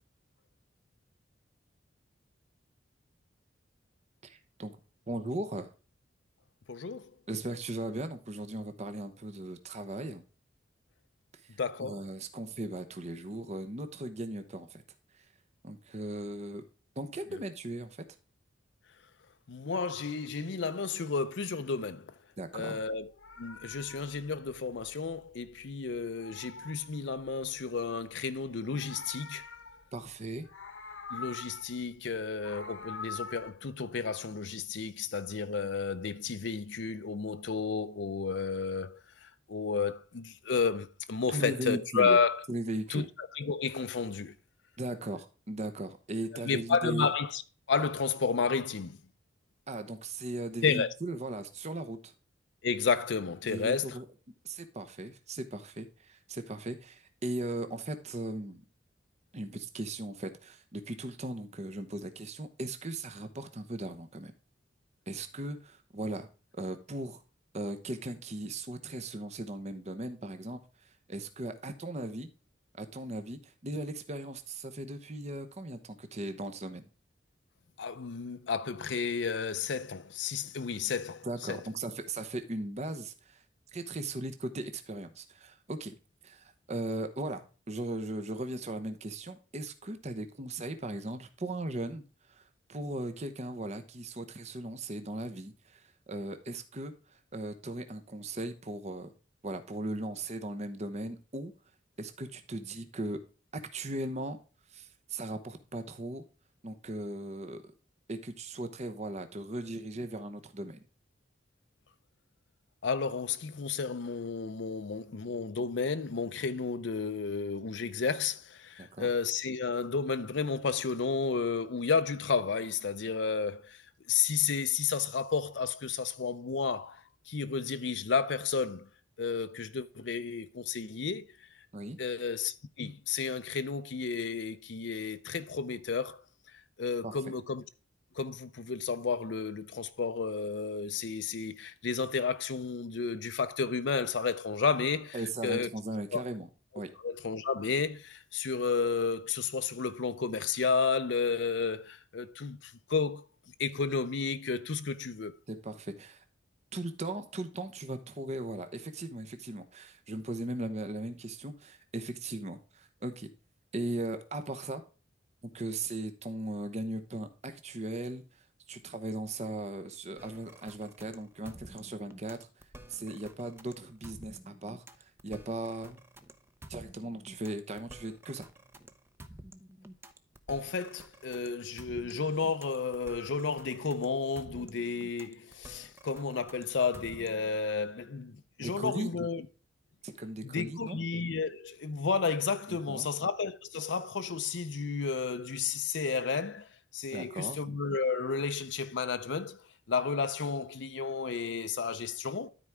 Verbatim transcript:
Donc, bonjour, Bonjour. j'espère que tu vas bien. Donc, aujourd'hui, on va parler un peu de travail, D'accord. Euh, ce qu'on fait bah, tous les jours, euh, notre gagne-pain en fait. Donc, euh, dans quel Bien. domaine tu es en fait? Moi, j'ai j'ai mis la main sur euh, plusieurs domaines. D'accord, Euh, je suis ingénieur de formation et puis euh, j'ai plus mis la main sur un créneau de logistique. parfait. Logistique, euh, op- les opéra- toute opération logistique, c'est-à-dire euh, des petits véhicules aux motos, aux, euh, aux euh, euh, Tous les moffett véhicules, trucks, tous les toutes véhicules. catégories confondues. D'accord, d'accord. Et tu avais Mais pas le l'idée. maritime, pas le transport maritime. Ah, donc c'est euh, des Terrestre. véhicules, voilà, sur la route. Exactement, Des terrestre. véhicules, c'est parfait, c'est parfait, c'est parfait. Et euh, en fait, euh, une petite question en fait. Depuis tout le temps, donc euh, je me pose la question, est-ce que ça rapporte un peu d'argent quand même? Est-ce que, voilà, euh, pour euh, quelqu'un qui souhaiterait se lancer dans le même domaine, par exemple, est-ce que, à ton avis, à ton avis, déjà l'expérience, ça fait depuis euh, combien de temps que tu es dans ce domaine? À, mm, à peu près euh, sept ans. Six, oui, sept ans. D'accord, sept ans. donc ça fait, ça fait une base très très solide côté expérience. Ok, euh, voilà, je, je, je reviens sur la même question. Est-ce que tu as des conseils, par exemple, pour un jeune, pour euh, quelqu'un voilà, qui souhaiterait se lancer dans la vie, euh, est-ce que tu aurais un conseil pour, euh, voilà, pour le lancer dans le même domaine ou est-ce que tu te dis que actuellement ça rapporte pas trop donc, euh, et que tu souhaiterais voilà, te rediriger vers un autre domaine? Alors, en ce qui concerne mon, mon, mon, mon domaine, mon créneau de, où j'exerce, D'accord? euh, c'est un domaine vraiment passionnant euh, où il y a du travail. C'est-à-dire, euh, si, c'est, si ça se rapporte à ce que ça soit moi qui redirige la personne euh, que je devrais conseiller, Oui, euh, oui, c'est un créneau qui est, qui est très prometteur. Euh, parfait. comme, comme, comme vous pouvez le savoir, le, le transport, euh, c'est, c'est les interactions de- du facteur humain, elles s'arrêteront jamais. Et ça va Euh, être que en ce jamais, soit- carrément. Oui, s'arrêteront jamais. Sur, euh, que ce soit sur le plan commercial, euh, euh, tout, co- économique, euh, tout ce que tu veux. c'est parfait. Tout le temps, tout le temps, tu vas te trouver, voilà, effectivement, effectivement. Je me posais même la, la même question, effectivement. Ok. Et euh, à part ça, donc euh, c'est ton euh, gagne-pain actuel, tu travailles dans ça euh, sur H vingt-quatre, donc vingt-quatre heures sur vingt-quatre, c'est, il n'y a pas d'autre business à part, il n'y a pas directement, donc tu fais, carrément, tu fais que ça. En fait, euh, je- j'honore, euh, j'honore des commandes ou des, comment on appelle ça, des, euh, Des j'honore colis, une, c'est comme des des colis, non? colis. euh, Voilà, exactement. Ça D'accord, se rappelle, ça se rapproche aussi du, euh, du C R M, c'est d'accord, Customer Relationship Management, la relation client et sa gestion.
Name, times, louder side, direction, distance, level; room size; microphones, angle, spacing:
voice 1, 4.2-4.8 5.1-5.7 7.3-10.2 11.5-14.8 15.6-16.6 17.0-18.0 22.4-22.8 29.9-30.5 41.3-42.2 42.5-43.1 44.8-47.1 49.7-52.1 53.4-54.0 54.4-58.6 59.3-64.3 65.1-66.3 66.5-67.2 67.5-72.3 72.8-76.9 81.2-83.4 83.7-85.9 86.2-92.0 92.3-92.4 92.7-99.1 99.4-101.5 102.0-103.2 103.5-104.4 104.7-106.2 106.6-107.7 108.1-110.8 118.8-119.1 131.7-132.0 137.0-137.1 145.1-146.5 146.7-146.9 155.5-156.2 156.7-163.3 163.7-164.8 165.4-168.2 168.7-172.5 172.9-176.0 176.7-178.4 188.6-189.1 190.0-191.0 192.7-193.1 197.1-197.6, right 1 dB, 35° right, 0.9 m, -38 dB
voice 2, 6.7-7.1 11.6-12.0 17.3-17.4 19.5-22.1 22.5-23.1 23.4-29.5 31.1-42.5 42.9-44.3 46.4-47.4 47.7-49.0 50.6-50.9 52.6-54.0 77.8-81.6 112.8-123.8 124.1-128.9 129.2-131.5 132.0-136.2 136.5-137.6 138.2-145.7 146.1-146.2 147.0-153.2 153.6-155.3 180.5-189.5 190.4-202.5, left 5 dB, 70° left, 0.5 m, -32 dB
Meow, 23.0-25.7 25.9-27.6 28.5-30.1 30.4-31.8 32.2-33.5, left 5 dB, 90° left, 1.2 m, -45 dB
average funky, 170.2-187.6, right 1 dB, 15° right, 0.6 m, -51 dB
12.5 x 4.7 x 3.5 m
head